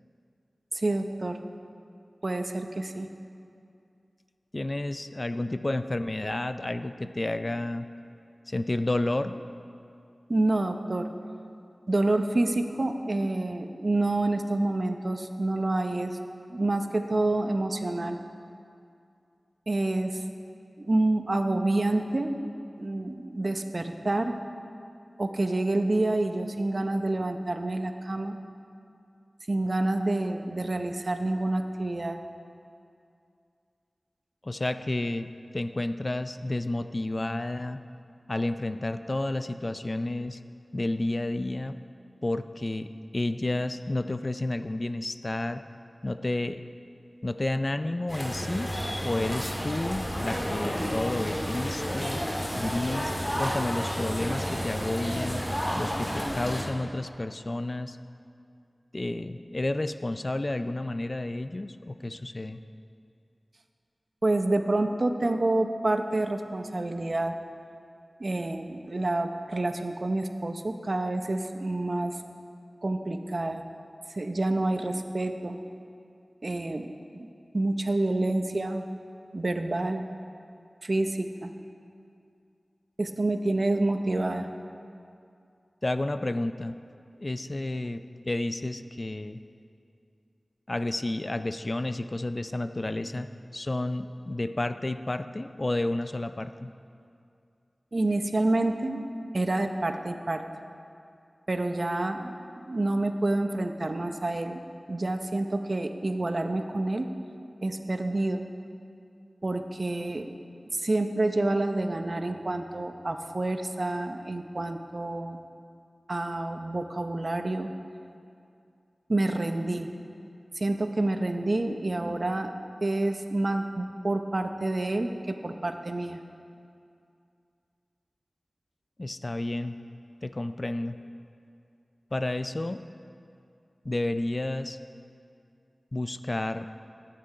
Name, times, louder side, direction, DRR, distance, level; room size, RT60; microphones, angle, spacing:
voice 1, 0.7-1.4 2.2-3.1 10.3-11.1 11.9-16.2 16.5-18.2 19.7-20.2 20.8-22.3 22.8-24.4 25.2-28.4 29.5-32.2 64.2-67.3 68.2-72.2 72.8-73.6 74.1-75.6 76.4-77.3 77.5-78.9 79.3-80.1 80.8-81.5 83.0-84.5 97.9-99.0 99.3-100.4 101.5-104.6 104.9-107.1 107.6-108.4 109.4-110.3 110.7-115.4 116.1-117.7 119.1-119.9 120.5-122.5 122.8-125.1 125.4-126.2, right 2 dB, 55° right, 6 dB, 0.7 m, -28 dB
voice 2, 4.5-7.9 8.5-9.4 34.4-37.8 38.3-40.4 40.7-41.8 42.2-45.6 46.0-46.6 47.2-48.7 49.0-52.3 52.6-53.1 53.4-55.4 55.8-58.0 58.9-62.6 85.8-86.8 87.2-89.4 90.7-96.7 129.0-129.8 130.2-131.0 132.1-132.8 133.8-134.8 135.9-136.7, left 2 dB, 40° left, 10 dB, 0.4 m, -31 dB
sound 1, 48.1-56.6, equal, 25° left, 2.4 m, -31 dB
13.5 x 8.6 x 4.8 m, 2.4 s
wide cardioid pair, 65°, 0 cm